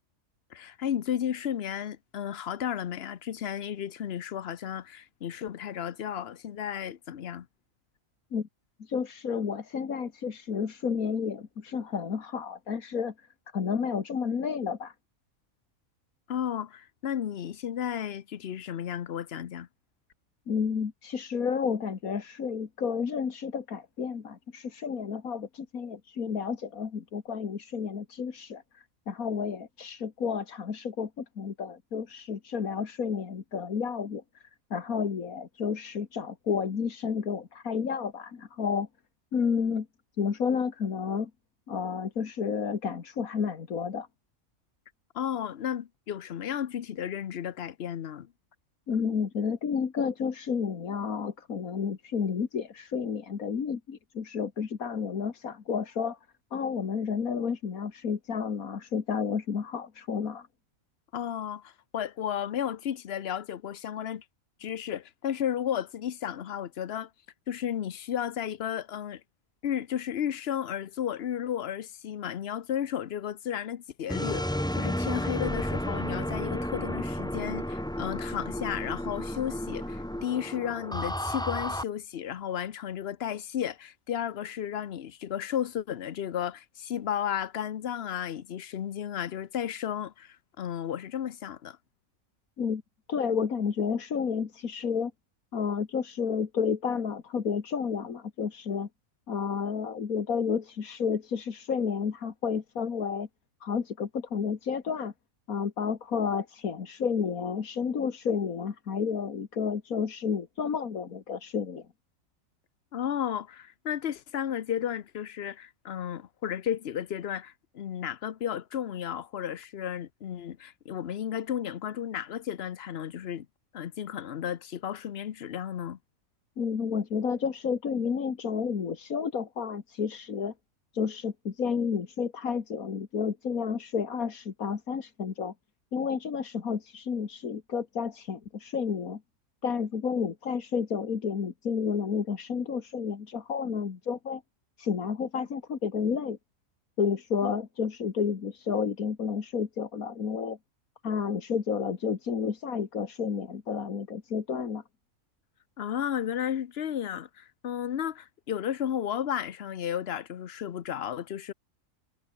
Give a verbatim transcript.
哎，你最近睡眠嗯好点儿了没啊？之前一直听你说好像你睡不太着觉，现在怎么样？嗯，就是我现在其实睡眠也不是很好，但是可能没有这么累了吧。哦，那你现在具体是什么样？给我讲讲。嗯，其实我感觉是一个认知的改变吧。就是睡眠的话，我之前也去了解了很多关于睡眠的知识，然后我也吃过、尝试过不同的就是治疗睡眠的药物，然后也就是找过医生给我开药吧。然后，嗯，怎么说呢？可能呃，就是感触还蛮多的。哦，那有什么样具体的认知的改变呢？嗯，我觉得第一个就是你要可能你去理解睡眠的意义，就是我不知道你有没有想过说，哦，我们人类为什么要睡觉呢？睡觉有什么好处呢？哦，我我没有具体的了解过相关的知识，但是如果我自己想的话，我觉得就是你需要在一个嗯日就是日升而作，日落而息嘛，你要遵守这个自然的节律，就是天黑了的时候，你要在一个特定的时间嗯躺下，然后休息。第一是让你的器官休息，然后完成这个代谢；第二个是让你这个受损的这个细胞啊、肝脏啊以及神经啊，就是再生。嗯，我是这么想的。嗯，对，我感觉睡眠其实，呃，就是对大脑特别重要嘛，就是，呃，有的尤其是其实睡眠它会分为好几个不同的阶段，嗯、包括浅睡眠、深度睡眠，还有一个就是你做梦的那个睡眠。哦，那这三个阶段就是，嗯，或者这几个阶段，嗯，哪个比较重要，或者是，嗯，我们应该重点关注哪个阶段才能就是，嗯，尽可能的提高睡眠质量呢？嗯，我觉得就是对于那种午休的话，其实就是不建议你睡太久，你就尽量睡二十到三十分钟，因为这个时候其实你是一个比较浅的睡眠。但如果你再睡久一点，你进入了那个深度睡眠之后呢，你就会醒来会发现特别的累。所以说，就是对于午休一定不能睡久了，因为怕你睡久了就进入下一个睡眠的那个阶段了。啊，原来是这样。嗯，那有的时候我晚上也有点儿就是睡不着，就是。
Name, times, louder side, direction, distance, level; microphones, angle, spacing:
voice 1, 0.5-7.5 16.3-19.7 45.1-48.3 61.1-64.2 64.6-67.1 67.5-69.2 69.6-91.8 112.9-123.5 123.7-126.0 147.4-147.5 155.8-161.5, left 9 dB, 55° left, 0.9 m, -33 dB
voice 2, 8.8-15.0 20.5-38.9 39.3-39.9 40.2-41.3 41.7-44.1 48.9-56.2 56.5-60.5 92.6-92.8 93.1-95.1 95.5-98.9 99.3-103.3 103.6-105.1 105.5-111.9 126.6-130.5 130.9-135.5 135.9-139.2 139.6-144.4 144.8-146.4 147.0-150.6 151.0-154.8, left 6 dB, 90° left, 2.1 m, -31 dB
sound 1, 74.1-81.8, equal, 5° left, 0.9 m, -32 dB
omnidirectional pair, 1.4 m